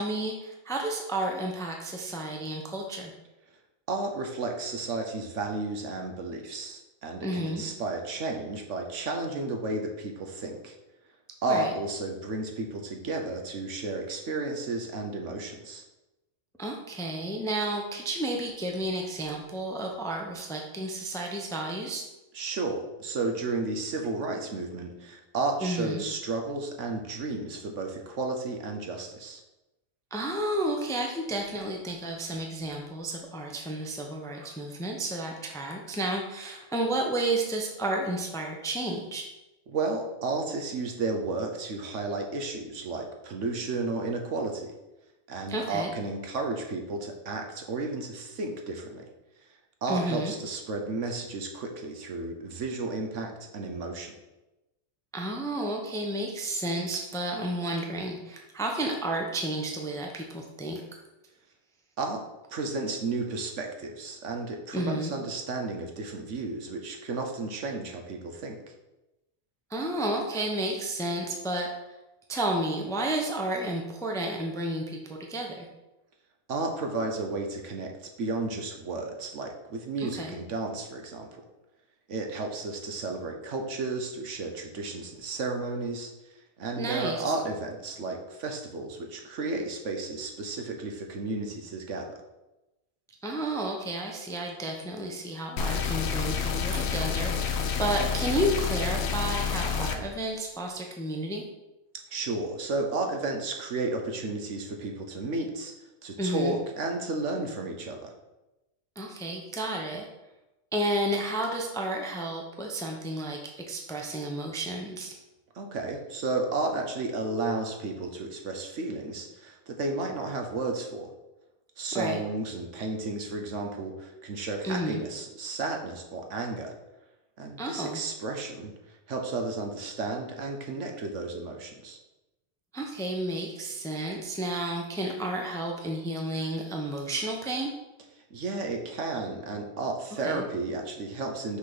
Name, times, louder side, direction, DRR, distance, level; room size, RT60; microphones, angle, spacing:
voice 1, 0.0-3.1 7.2-7.6 11.5-11.7 16.6-22.0 25.6-26.0 30.1-39.3 45.5-45.9 49.9-50.3 55.1-61.0 64.7-65.1 69.7-71.7 72.3-75.7 80.0-80.3 86.8-87.4 93.2-101.4 106.2-106.5 109.0-110.1 110.7-115.1 121.9-122.2 124.6-125.0 127.6-128.0 132.7-137.7 140.2-140.5, right 1 dB, 5° left, 1 dB, 0.6 m, -31 dB
voice 2, 3.9-10.7 11.4-15.8 22.3-29.4 39.7-44.7 45.3-49.0 49.8-54.1 62.0-68.6 76.5-81.4 82.1-86.1 86.6-92.1 102.1-105.7 106.0-108.1 115.5-121.1 121.8-126.7 127.4-128.7 129.1-132.0 138.3-141.6, right 3 dB, 65° right, 3 dB, 1.2 m, -33 dB
sound 1, 95.6-100.0, left 6 dB, 60° left, 0.9 m, -29 dB
6.0 x 3.9 x 6.0 m, 0.99 s
omnidirectional pair, 1.4 m